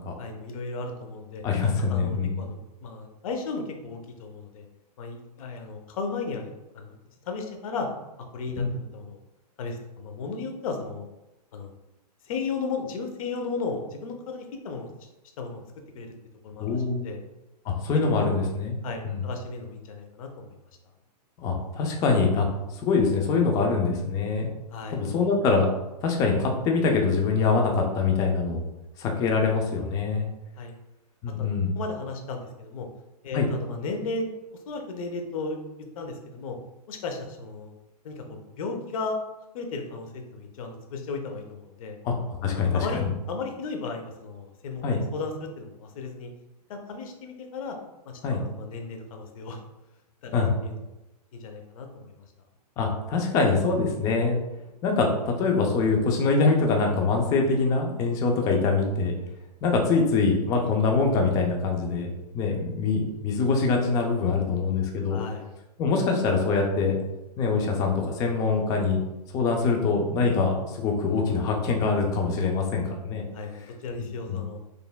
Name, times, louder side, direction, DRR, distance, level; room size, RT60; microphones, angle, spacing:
voice 1, 0.2-1.4 1.9-4.7 5.0-6.9 7.3-7.9 8.3-9.2 9.6-11.1 11.5-11.7 12.3-14.9 15.4-15.6 15.9-16.1 16.4-17.2 17.9-18.4 18.8-20.6 24.7-25.0 30.6-30.7 31.4-32.9 33.2-34.3 34.7-35.6 36.0-36.6 36.9-37.7 38.0-39.2 39.5-42.0 42.5-46.3 46.7-47.8 48.3-49.6 50.2-50.7 51.3-52.1 65.1-65.5 73.3-74.6, left 4 dB, 55° left, 4 dB, 0.7 m, -35 dB
voice 2, 1.4-2.4 8.6-8.7 16.6-17.1 17.7-18.8 19.0-19.2 21.4-24.5 24.9-25.7 26.0-28.6 29.0-30.2 31.2-31.7 33.3-33.5 42.0-42.1 42.4-43.1 44.8-45.0 48.2-48.4 50.3-50.5 52.8-54.4 54.8-59.1 59.6-65.2 65.8-66.9 67.4-69.0 69.3-73.2 74.3-74.4, left 4 dB, 15° left, 1 dB, 0.4 m, -24 dB
4.3 x 3.2 x 2.2 m, 0.96 s
hypercardioid pair, 145°, 21 cm